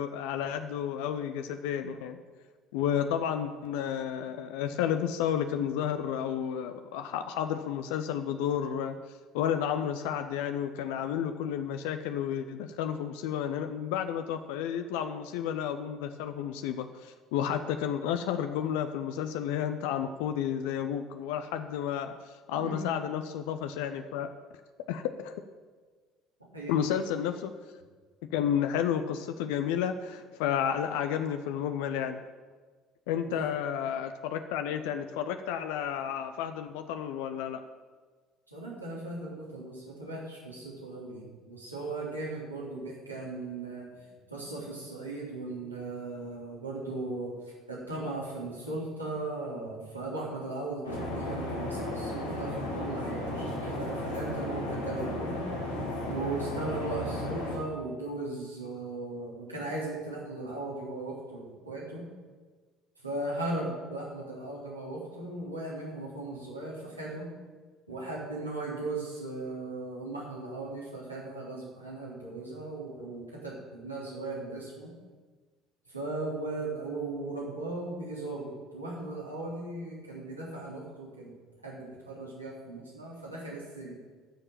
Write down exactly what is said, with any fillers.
على قده قوي جسديا يعني. وطبعا آه، خالد الصاوي كان ظاهر او ح- حاضر في المسلسل بدور والد عمرو سعد يعني، وكان عامل له كل المشاكل ويدخله في مصيبه من هنا، من بعد ما توفى يطلع من مصيبه لا ابوه مدخله في مصيبه. وحتى كان اشهر جمله في المسلسل اللي هي انت عنقودي زي ابوك، ولحد ما عمرو مم. سعد نفسه طفش يعني. ايوه. فالمسلسل نفسه كان حلو وقصته جميله، فعجبني في المجمل يعني. انت اتفرجت على ايه تاني؟ اتفرجت على فهد البطل ولا لا؟ اتفرجت على فهد البطل بس ما تابعتش قصته قوي، بس هو جامد برضه، بيحكي عن قصة في الصعيد، وإن برضه الطمع في السلطة. فأبو أحمد العوضي تقريبا كان ماسك السلطة، فهو مش كده في حتة مبتدئة، واستغل بقى السلطة واتجوز، آه، وكان عايز يقتل أحمد العوضي هو وأخته وإخواته. فهرب أحمد العوضي هو وأخته، ووقع منهم أخوهم الصغير فخده، وحب إن هو يتجوز آه، أم أحمد العوضي، فخدها غصب عنها واتجوزها، و- وكتب ابنها الصغير باسمه. ف و- ورباه وبقي ظابط. وأحمد العوضي كان بيدافع عن أخته، كانت حد بيتهرج بيها في المصنع، فدخل السجن.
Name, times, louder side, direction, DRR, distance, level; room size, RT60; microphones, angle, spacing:
voice 1, 0.0-2.2 2.7-9.0 9.3-24.3 24.9-25.3 26.7-27.5 28.3-32.2 33.1-37.6, left 9 dB, 60° left, 8 dB, 0.6 m, -31 dB
voice 2, 26.4-26.7 33.3-33.4 38.5-43.9 44.3-55.4 56.1-62.0 63.0-67.3 67.9-74.9 75.9-81.3 81.6-83.9, right 2 dB, 85° right, -5 dB, 3.2 m, -37 dB
sound 1, 50.8-57.6, left 1 dB, 85° left, 2.3 m, -34 dB
13.0 x 6.7 x 8.8 m, 1.4 s
figure-of-eight pair, 60°, 0 cm